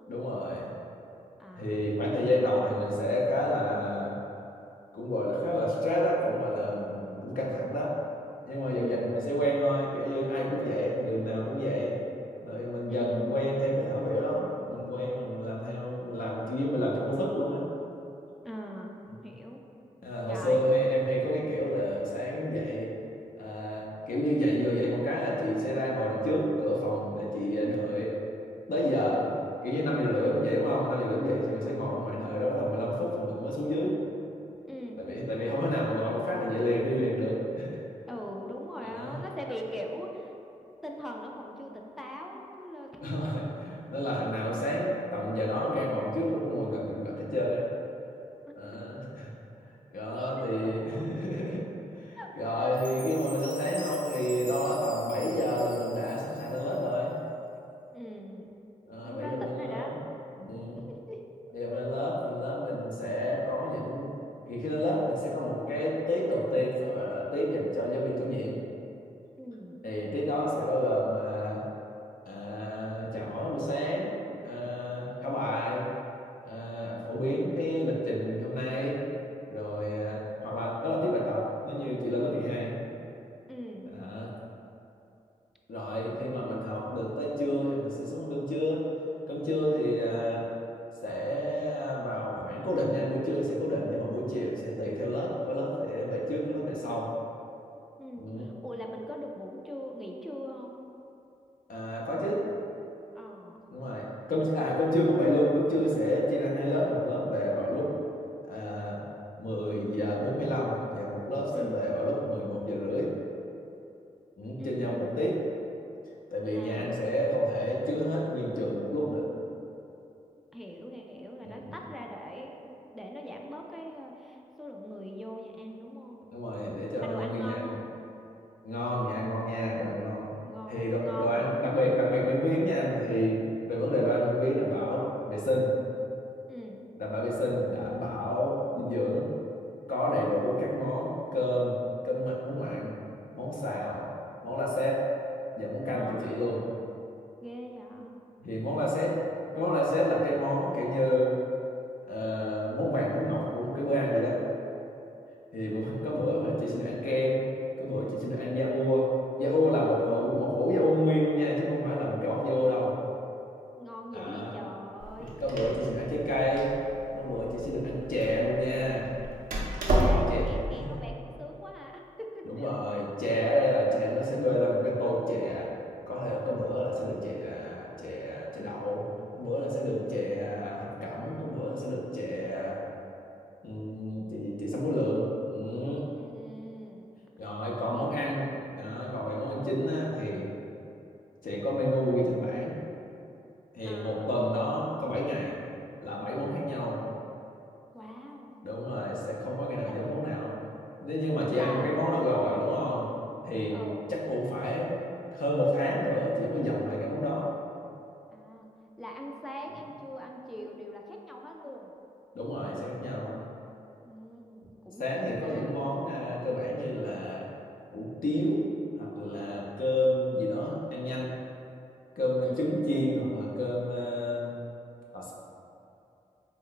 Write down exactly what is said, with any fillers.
Đúng rồi. À. Thì khoảng thời gian đầu thì mình sẽ khá là cũng gọi là khá là stress đó, cũng gọi là cũng căng thẳng đó. Nhưng mà dần dần thì mình sẽ quen thôi, kiểu như ai cũng vậy, đường nào cũng vậy. Rồi mình dần mình quen theo cái khẩu hiệu đó, mình quen mình làm theo, mình làm chủ yếu mình làm theo công thức luôn á. À, hiểu. À, hồi xưa Rồi. em, em hay có cái kiểu là sáng dậy à, kiểu như dậy vừa dậy một cái là chị sẽ ra ngồi đằng trước cửa phòng để chị à, đợi tới giờ, kiểu như năm giờ rưỡi mình dậy đúng không, năm giờ rưỡi mình dậy thì mình sẽ ngồi ngoài đợi đó tầm mười lăm phút thì mình mới xuống dưới. Ừ. Tại vì tại vì không thể nào mà ngồi một phát là dậy liền đi liền được. Ừ, đúng rồi á, Đó. nó sẽ bị kiểu tinh thần nó còn chưa tỉnh táo á, cứ lơ cái gì đó. Nên là thằng nào sáng tầm giờ đó cái ngồi trước cũng ngồi gần gần gần hết trơn á. Đó. Đó thì rồi thì khi mà mình lên sáng xong thì đâu đó tầm bảy giờ là mình đã sẵn sàng lên lớp rồi. Ừ, Rồi lúc bảy đó giờ mình tỉnh lên rồi lớp. đó. Ừ. Bây giờ mình lên lớp thì lớp mình sẽ có những, thì khi lên lớp mình sẽ có một cái tiết đầu tiên phải gọi là tiết dành cho giáo viên chủ nhiệm. Ừ. Thì tiết đó sẽ bao gồm à, à, chào hỏi buổi sáng, à, khảo bài, à, phổ biến cái lịch trình hôm nay, rồi à, hoặc là đó là tiết bài tập nếu như chị lên lớp mười hai. Ừ. Đó. Rồi khi mà mình học được tới trưa thì mình sẽ xuống cơm trưa. Cơm trưa thì à, sẽ vào khoảng cố định nha, buổi trưa sẽ cố định nhưng mà buổi chiều sẽ tùy theo lớp, có lớp sẽ về trước có lớp về sau. Ừ. Ừ. Ủa là mình có được ngủ trưa, nghỉ trưa không? À, có chứ. Ờ. Đúng rồi, cơm à cơm trưa cũng vậy luôn, cơm trưa sẽ chia ra hai lớp, một lớp về vào lúc à, mười giờ bốn mươi lăm và một lớp sẽ Ừ. về vào lúc mười một giờ rưỡi. Ừ, Ừ. chênh nhau một tiết, tại vì nhà ăn À, sẽ không thể chứa hết nguyên trường một lúc được. hiểu hiểu là Ừ. nó tách ra để để nó giảm bớt cái ờ, số lượng người vô nhà ăn đúng không? Đúng rồi, để Mà cho đồ giáo ăn viên nhà ngon ăn không? ngon, nhà ăn ngon nha, đồ ăn ngon. Thì Ngon, đồ, đồ ngon ăn hả? đặc biệt đặc biệt bên Viếng nha, thì về vấn đề đồ ăn bên Viếng đảm bảo vệ sinh, Ừ. đảm bảo vệ sinh, đảm bảo dinh dưỡng, có đầy đủ các món cơm, cơm mặn nước mặn, món xào, món la xét và món canh cho chị luôn. Wow, ghê vậy. Thì món la xét, cái món la xét là cái món kiểu như ờ, món vàng món ngọc của một cái bữa ăn vậy đó. Thì bữa, có bữa chị sẽ được ăn kem, có bữa chị sẽ được ăn da ua. Da ua là một hũ một hũ da ua nguyên luôn nha, chứ không phải là mình gọt da ua đâu. Ngon dữ vậy À, trời. có bữa chị sẽ được ăn trái cây, có bữa chị sẽ được ăn chè luôn nha. Đó, Ê, chè. nghe nghe có vẻ cũng sướng quá ha. Đúng rồi, chè ở đây là chè nó sẽ bê lên một cái tô chè, có thể có bữa là sẽ được chè chè chè đậu, có bữa là sẽ được chè thập cẩm, có bữa là sẽ được chè um, chè gì chè sâm búa lượng. Ừ. Ừ. Rồi còn món ăn đó, còn về món ăn chính á, thì sẽ có menu ghi trên bảng. Thì một À, tuần đó có bảy ngày là bảy món khác nhau. wow. Đúng rồi, sẽ không có ngày nào giống món nào. Nếu như mà chị ăn một cái Là món đó rồi đúng không, thì ừ. chắc cũng phải hơn một tháng nữa chị mới dòng lại cái món đó. À, là ăn sáng, ăn trưa, ăn chiều đều là khác nhau hết luôn. Đúng rồi, sẽ khác nhau. Ừ, cũng Sáng thì dữ có những ha. món à, cơ bản như là hủ tiếu, hoặc là cơm gì đó ăn nhanh, cơm trứng Ừ. chiên, hoặc là cơm uh,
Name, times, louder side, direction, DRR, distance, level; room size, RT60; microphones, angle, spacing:
voice 1, 0.1-0.7 1.5-4.2 4.9-8.0 8.4-12.0 12.4-17.7 20.0-22.9 23.4-28.1 28.7-29.3 29.6-34.0 35.0-37.8 38.8-39.2 43.0-47.7 48.6-49.3 49.6-57.2 58.9-60.0 60.4-60.8 61.5-64.1 64.5-68.6 69.8-71.6 72.3-74.2 74.4-75.8 76.4-79.0 79.5-82.7 83.9-84.3 85.7-88.8 89.3-90.5 91.0-97.1 98.2-98.5 101.7-102.4 103.7-107.9 108.5-109.0 109.4-113.1 114.4-115.4 116.3-119.3 121.4-121.7 126.3-127.8 128.6-130.3 130.7-133.4 133.6-135.7 137.0-139.3 139.9-141.8 142.0-143.0 143.3-144.1 144.4-145.1 145.6-146.6 148.4-149.2 149.5-151.4 152.1-154.4 155.5-157.4 157.8-159.1 159.4-163.0 164.1-164.5 165.2-166.7 167.1-169.1 170.3-170.4 170.7-171.1 172.5-175.7 176.1-179.0 179.3-182.8 183.6-186.0 187.4-190.5 191.4-192.8 193.7-195.6 196.0-197.0 198.6-200.6 201.0-203.1 203.4-203.8 204.1-205.0 205.3-207.5 212.3-213.4 215.0-217.5 217.9-218.6 219.0-221.3 222.2-224.5 225.1-225.3, equal, 80° left, -4 dB, 0.6 m, -30 dB
voice 2, 1.4-1.9 8.7-9.1 12.9-13.4 18.4-19.0 19.2-19.6 20.3-20.7 30.1-30.4 34.6-35.0 38.1-40.4 40.8-43.6 44.3-44.4 48.4-48.5 50.1-51.1 52.2-52.3 57.9-58.5 59.0-59.9 60.9-61.2 61.7-61.9 69.4-69.8 83.5-84.0 86.1-86.5 98.0-100.8 103.1-103.6 104.3-104.4 111.5-111.8 114.6-115.2 116.5-117.0 120.5-126.3 127.0-127.9 130.4-131.7 136.5-136.8 145.9-146.7 147.4-148.2 163.8-165.4 170.0-173.1 179.8-180.2 186.1-187.1 187.9-188.4 193.8-194.3 197.9-198.6 199.8-200.1 201.5-202.1 203.7-204.1 208.3-208.7 209.0-211.9 214.0-215.9 222.4-222.7, equal, ahead, -1 dB, 0.3 m, -42 dB
Chime, 52.7-56.9, right 1 dB, 40° right, 0.6 m, -45 dB
Door, 165.0-170.6, equal, 75° right, 0.5 m, -31 dB
3.1 x 2.1 x 3.8 m, 2.7 s
cardioid pair, 60°, 14 cm